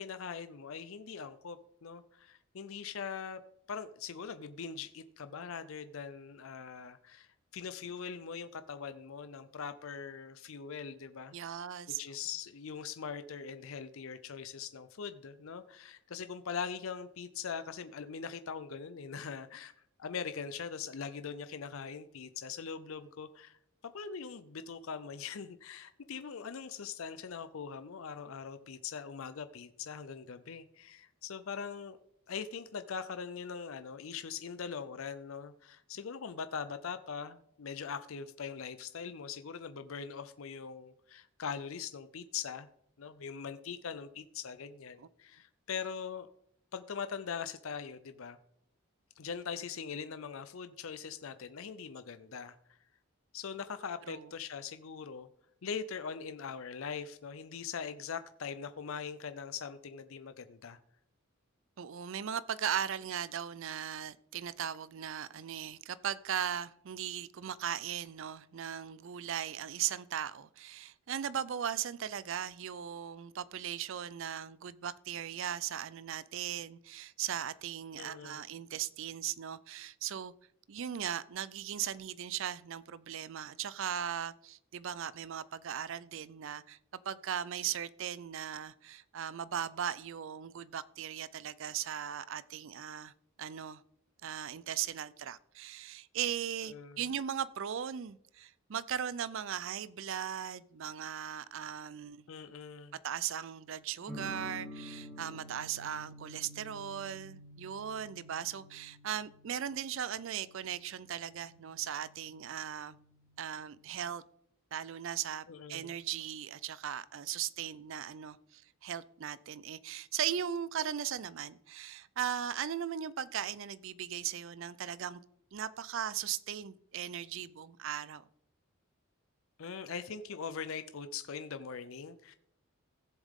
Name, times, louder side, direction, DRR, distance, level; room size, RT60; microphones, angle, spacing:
voice 1, 0.0-3.4 3.7-11.6 12.0-19.7 20.0-23.6 23.9-32.0 32.3-42.7 43.0-46.3 46.7-48.4 49.2-52.6 53.3-55.3 55.6-60.8 78.0-78.4 96.6-97.0 102.3-102.9 115.5-115.9 129.6-132.3, left 6 dB, 65° left, 11 dB, 0.5 m, -42 dB
voice 2, 11.3-12.0 45.0-45.1 54.1-54.3 61.8-80.3 80.7-86.8 87.1-93.1 93.4-93.8 94.2-102.3 103.0-113.0 113.4-114.2 114.7-125.2 125.5-128.3, right 9 dB, 60° right, 18 dB, 0.4 m, -38 dB
sound 1, 104.1-113.8, equal, ahead, 3.7 m, -51 dB
16.0 x 7.2 x 3.7 m, 0.71 s
head